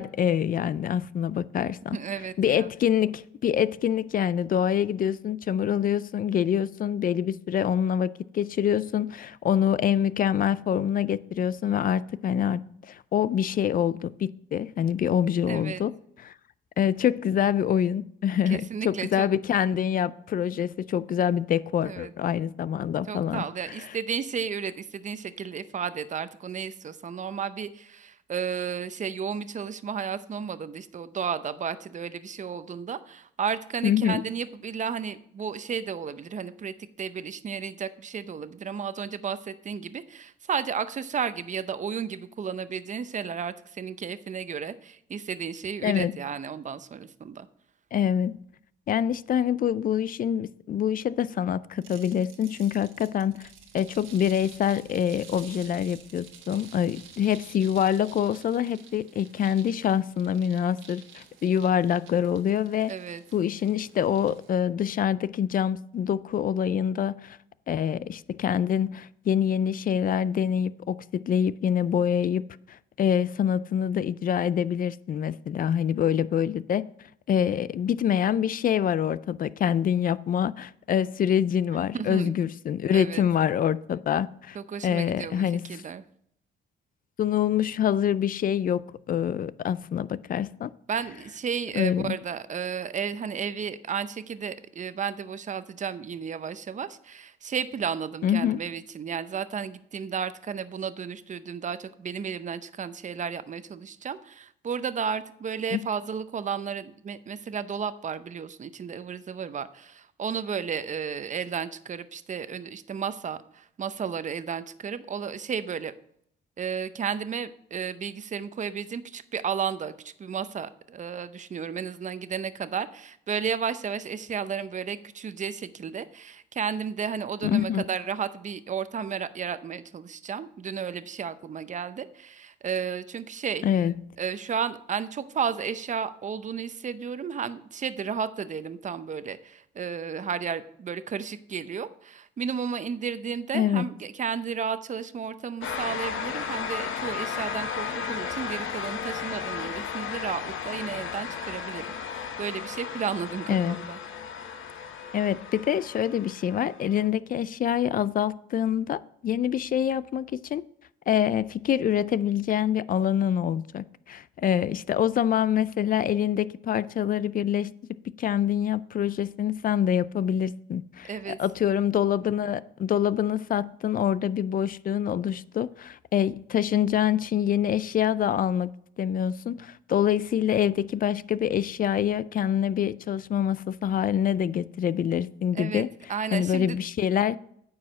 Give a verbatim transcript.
e, yani aslına bakarsan. Evet Bir ya. etkinlik, bir etkinlik yani doğaya gidiyorsun, çamur alıyorsun, geliyorsun, belli bir süre onunla vakit geçiriyorsun, onu en mükemmel formuna getiriyorsun ve artık hani art- o bir şey oldu, bitti, hani bir obje Evet. oldu. E, çok güzel bir oyun, çok Kesinlikle güzel çok bir kendin yap projesi, çok güzel bir dekor evet. aynı zamanda Çok falan. tatlı. Ya istediğin şeyi üret, istediğin şekilde ifade et. Artık o ne istiyorsan. Normal bir e, şey yoğun bir çalışma hayatın olmadığında işte o doğada, bahçede öyle bir şey olduğunda artık Hı hani hı. kendini yapıp illa hani bu şey de olabilir. Hani pratikte bir işine yarayacak bir şey de olabilir ama az önce bahsettiğin gibi sadece aksesuar gibi ya da oyun gibi kullanabileceğin şeyler artık senin keyfine göre istediğin şeyi üret Evet. yani ondan sonrasında. Evet. Yani işte hani bu bu işin bu işe de sanat katabilirsin. Çünkü hakikaten e, çok bireysel e, objeler yapıyorsun. E, hepsi yuvarlak olsa da hepsi e, kendi şahsına münhasır yuvarlaklar oluyor ve Evet. bu işin işte o e, dışarıdaki cam doku olayında e, işte kendin yeni yeni şeyler deneyip oksitleyip yine boyayıp e, sanatını da icra edebilirsin mesela. Hani böyle böyle de e, bitmeyen bir şey var ortada. Kendin yapma e, sürecin var. Özgürsün. Üretim Evet. var ortada. Çok hoşuma E, gidiyor bu hani fikirler. sunulmuş hazır bir şey yok e, aslına bakarsan. Ben şey e, bu Öyle. arada e, ev hani evi aynı şekilde e, ben de boşaltacağım yine yavaş yavaş. Şey planladım Hı hı. kendim ev için. Yani zaten gittiğimde artık hani buna dönüştürdüğüm daha çok benim elimden çıkan şeyler yapmaya çalışacağım. Burada da artık böyle fazlalık olanları me- mesela dolap var biliyorsun içinde ıvır zıvır var. Onu böyle e, elden çıkarıp işte ön- işte masa masaları elden çıkarıp ola- şey böyle e, kendime e, bilgisayarımı koyabileceğim küçük bir alanda, küçük bir masa e, düşünüyorum en azından gidene kadar. Böyle yavaş yavaş eşyaların böyle küçüleceği şekilde kendim de hani o Hı döneme hı. kadar rahat bir ortam yara- yaratmaya çalışacağım. Dün öyle bir şey aklıma geldi. E, çünkü şey Evet. e, şu an hani çok fazla eşya olduğunu hissediyorum. Hem şeyde rahat da değilim tam böyle e, her yer böyle karışık geliyor minimuma indirdiğimde Evet. hem kendi rahat çalışma ortamımı sağlayabilirim hem de çoğu eşyadan kurtulduğum için geri kalanı taşımadığım yere hızlı rahatlıkla yine evden çıkarabilirim. Böyle bir şey planladım Evet. kafamda. Evet, bir de şöyle bir şey var. Elindeki eşyayı azalttığında yeni bir şey yapmak için e, fikir üretebileceğin bir alanın olacak. E, işte o zaman mesela elindeki parçaları birleştirip bir kendin yap projesini sen de yapabilirsin. E, Evet, Atıyorum dolabını dolabını sattın, orada bir boşluğun oluştu. E, taşınacağın için yeni eşya da almak istemiyorsun. Dolayısıyla evdeki başka bir eşyayı kendine bir çalışma masası haline de getirebilirsin gibi. evet, aynen. Hani böyle bir Şimdi şeyler.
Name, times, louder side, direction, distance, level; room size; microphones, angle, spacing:
voice 1, 0.0-2.0 2.4-12.6 12.9-15.9 16.2-16.3 16.8-23.4 23.8-23.9 33.8-34.2 45.8-46.1 47.9-48.4 48.9-53.5 53.7-62.9 63.3-67.4 67.7-76.8 77.3-84.6 84.8-85.8 87.2-90.7 91.7-92.2 98.2-98.6 105.7-105.8 127.4-127.9 133.6-134.0 143.5-143.9 153.5-153.8 155.1-160.6 161.1-167.7 168.2-178.7 179.0-185.9 186.3-187.4, left 9 dB, 45° left, 0.4 m, -25 dB
voice 2, 1.9-2.7 15.5-15.8 18.5-19.3 21.8-22.1 23.1-47.5 62.9-63.2 81.9-82.4 82.9-83.2 84.5-86.0 90.9-115.9 116.6-133.6 134.2-154.0 171.0-171.4 185.5-185.8 186.1-186.8, right 7 dB, 40° right, 0.7 m, -33 dB
sound 1, 51.8-64.5, right 7 dB, 85° right, 1.3 m, -51 dB
sound 2, 145.6-157.1, left 7 dB, 80° left, 0.9 m, -34 dB
9.3 x 4.8 x 6.1 m
cardioid pair, 90°, 20 cm